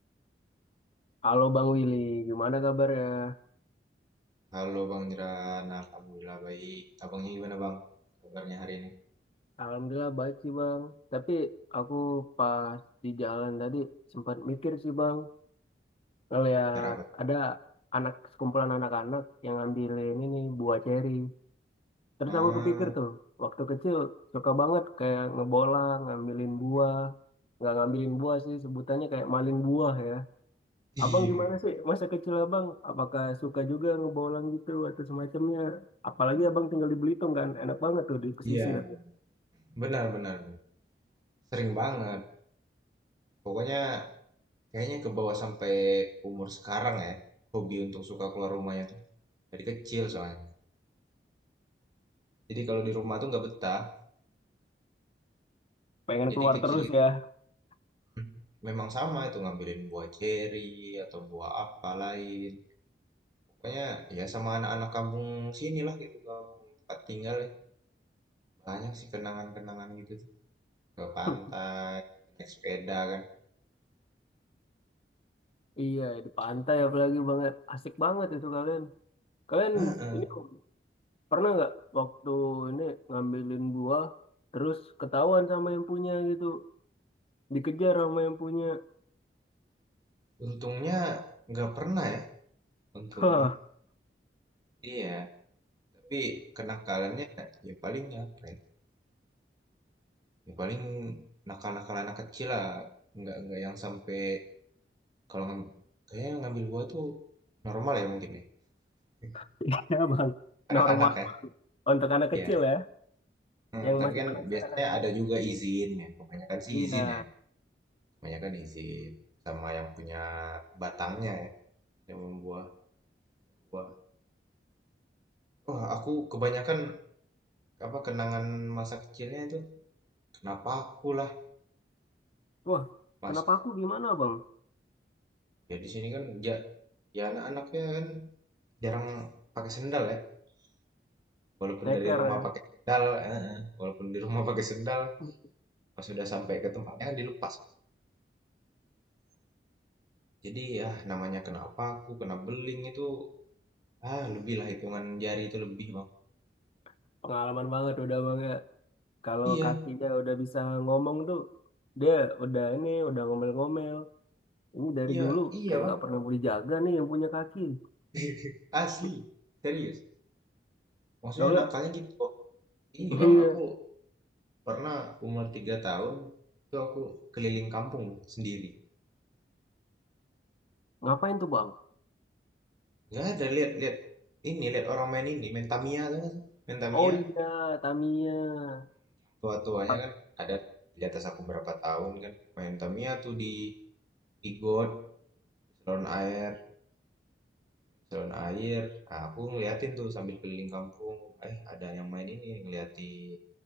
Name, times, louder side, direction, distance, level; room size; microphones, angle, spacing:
voice 1, 1.2-3.4 9.6-15.3 16.3-17.6 17.9-21.3 22.2-27.1 27.6-30.3 31.0-38.8 56.1-57.3 71.3-71.4 75.8-78.9 79.5-80.5 81.3-84.1 84.5-86.6 87.5-88.8 93.1-93.6 109.3-110.4 110.7-111.1 111.9-112.8 113.8-114.8 116.7-117.2 132.7-132.9 133.3-134.4 141.8-142.5 145.2-145.3 157.2-158.6 159.2-161.5 162.0-164.1 164.7-167.8 171.4-171.7 173.1-173.6 181.0-181.7 186.9-188.9 189.9-190.0, left 2 dB, 35° left, 0.9 m, -29 dB
voice 2, 4.5-7.9 8.2-9.0 16.7-17.0 22.3-22.9 31.0-31.4 38.4-39.0 39.7-40.6 41.5-42.3 43.5-44.1 44.7-47.2 47.5-49.0 49.5-50.5 52.5-53.9 56.3-56.9 58.2-58.3 58.6-62.6 63.6-67.5 68.6-70.3 71.0-72.0 72.4-73.3 79.8-80.2 90.4-92.3 92.9-93.5 94.8-95.3 96.1-98.6 100.5-102.9 103.1-104.4 105.3-105.7 106.1-107.2 107.6-108.4 109.2-109.4 110.7-111.3 112.3-112.5 113.7-117.2 118.2-119.2 119.5-121.5 122.1-122.7 123.7-123.9 125.7-127.0 127.8-129.7 130.4-131.4 133.2-133.4 135.7-136.7 137.1-138.3 138.8-140.3 141.6-142.5 142.9-145.1 146.0-147.6 150.4-153.3 154.0-156.1 159.4-159.9 165.1-166.0 168.1-169.3 169.6-170.0 171.2-172.3 172.9-173.8 174.7-176.3 176.7-178.7 183.1-184.0 184.4-187.2 189.4-190.1 190.4-190.6 191.0-193.7 194.4-195.1 195.9-196.6 198.1-203.4, right 1 dB, 20° right, 2.0 m, -34 dB
29.0 x 17.0 x 6.9 m
head